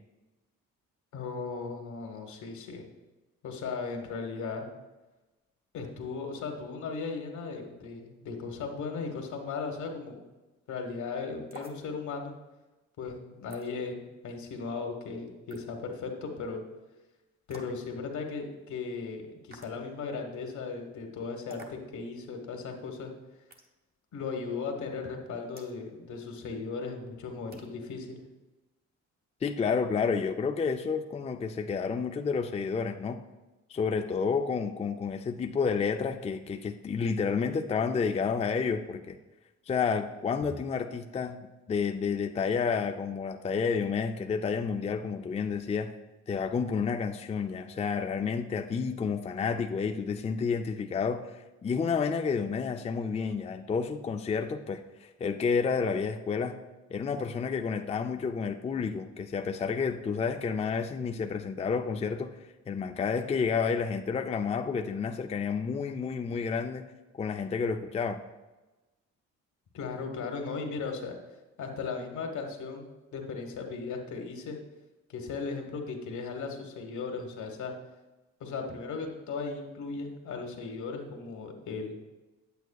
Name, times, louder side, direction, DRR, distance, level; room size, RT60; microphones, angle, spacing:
voice 1, 1.1-2.9 3.4-4.7 5.7-10.2 10.7-12.3 13.0-16.6 17.5-23.1 24.1-28.2 69.7-71.1 71.6-74.6 75.1-77.7 78.4-81.9, left 4 dB, 75° left, 3 dB, 1.3 m, -37 dB
sound 1, 11.5-11.8 13.5-13.7 15.5-15.7 17.5-17.8 19.5-19.8 21.5-21.8 23.5-23.7 25.6-25.7 27.5-27.8, right 2 dB, 30° right, 1.1 m, -48 dB
voice 2, 29.4-33.2 33.7-39.2 39.7-45.9 46.3-56.6 56.9-62.3 62.7-66.8 67.2-68.2, left 5 dB, 20° left, 6 dB, 0.4 m, -30 dB
8.3 x 7.9 x 2.3 m, 1.1 s
cardioid pair, 90°, 30 cm